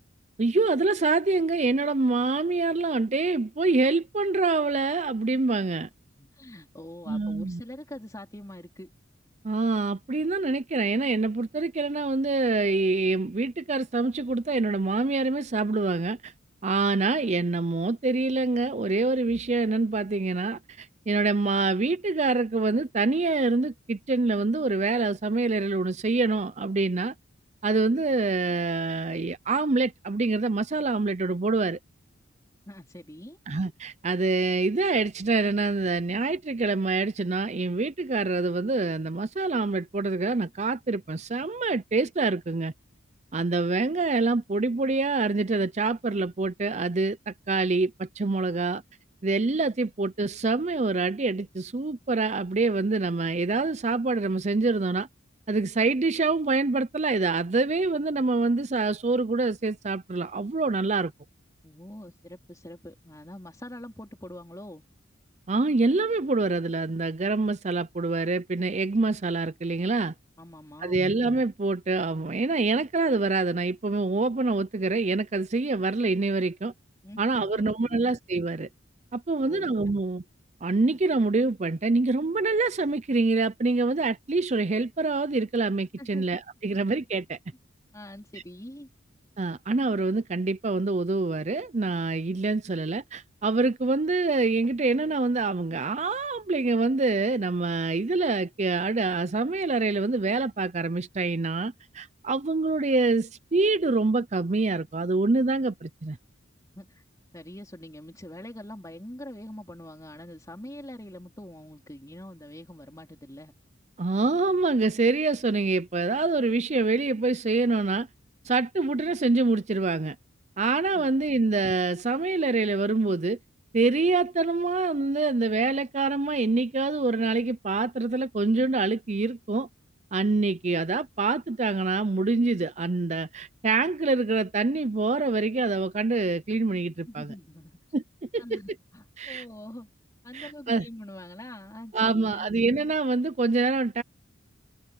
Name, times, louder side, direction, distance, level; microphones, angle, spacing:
voice 1, 0.4-5.9 7.1-7.6 9.4-16.3 16.6-27.1 27.6-31.8 33.5-42.7 43.3-48.8 49.2-55.1 55.5-61.1 65.5-70.1 70.8-76.7 77.2-78.7 79.1-80.2 80.6-87.4 89.4-106.2 114.0-118.1 118.4-120.2 120.6-123.4 123.7-129.7 130.1-137.3 137.9-138.0 138.3-138.6 139.2-139.4 140.3-140.9 141.9-144.0, right 3 dB, 35° right, 0.5 m, -26 dB
voice 2, 6.1-8.9 32.7-33.4 61.6-64.8 70.4-71.1 77.0-78.1 79.3-79.7 86.0-86.3 87.9-88.9 106.8-107.0 107.3-113.5 120.9-121.2 137.1-137.8 138.4-139.9 140.2-142.5, left 1 dB, 15° left, 4.1 m, -44 dB
head